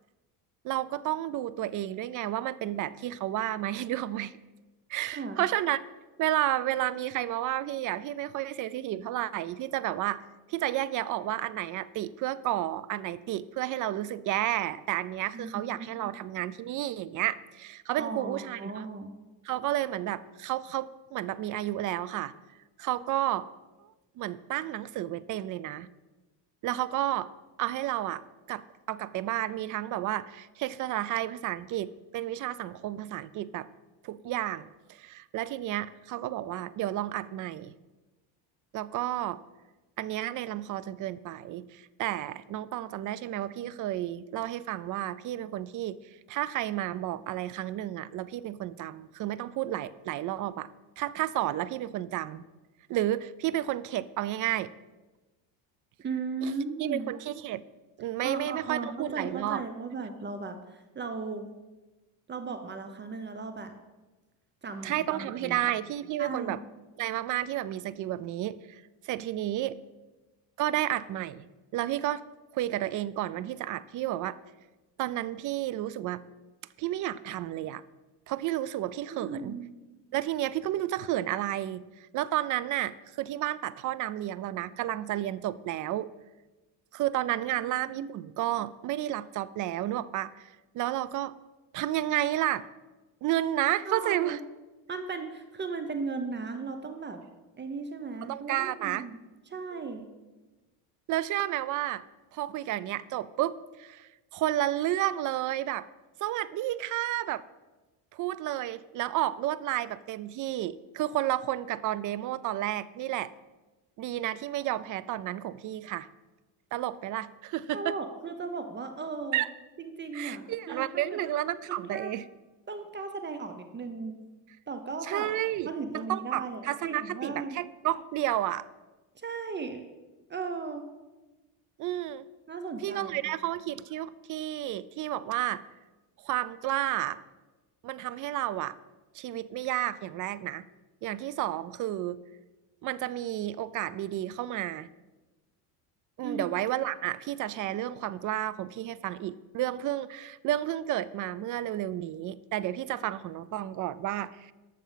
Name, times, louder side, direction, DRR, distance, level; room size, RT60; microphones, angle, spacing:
voice 1, 0.6-4.3 4.9-5.8 6.2-18.9 19.4-22.3 22.8-23.5 24.2-25.9 26.6-27.3 27.6-33.7 34.0-37.7 38.7-39.4 40.0-46.0 46.3-50.7 51.0-52.5 52.9-54.7 56.4-56.5 56.8-57.6 58.0-59.6 64.8-66.6 67.0-69.8 70.6-72.2 72.5-74.4 75.0-76.2 76.8-77.8 78.3-79.6 80.1-86.1 86.9-91.3 91.7-92.7 93.2-94.4 98.2-99.1 99.7-99.8 101.1-102.0 102.3-105.9 106.2-107.4 108.1-113.3 114.0-116.1 116.7-118.0 119.3-119.5 120.1-122.2 125.0-128.7 131.8-132.3 132.8-135.6 136.2-137.2 137.8-138.8 139.1-140.7 141.0-142.2 142.8-144.9 146.2-154.5, right 14 dB, 45° right, 18 dB, 0.5 m, -31 dB
voice 2, 5.0-5.4 15.3-15.7 15.9-16.1 18.0-19.1 56.0-57.1 58.2-61.5 62.3-63.8 64.6-65.6 66.2-66.6 79.1-79.7 87.6-87.7 88.0-88.1 93.9-94.4 94.9-97.2 97.6-99.2 99.5-100.1 117.7-119.4 119.8-121.2 121.7-122.1 122.7-124.1 124.7-125.3 125.6-127.6 129.1-129.9 130.3-130.8 132.5-133.2 146.2-146.4, right 4 dB, 25° right, 8 dB, 1.0 m, -36 dB
12.5 x 6.7 x 5.7 m, 1.2 s
cardioid pair, 120°, 43 cm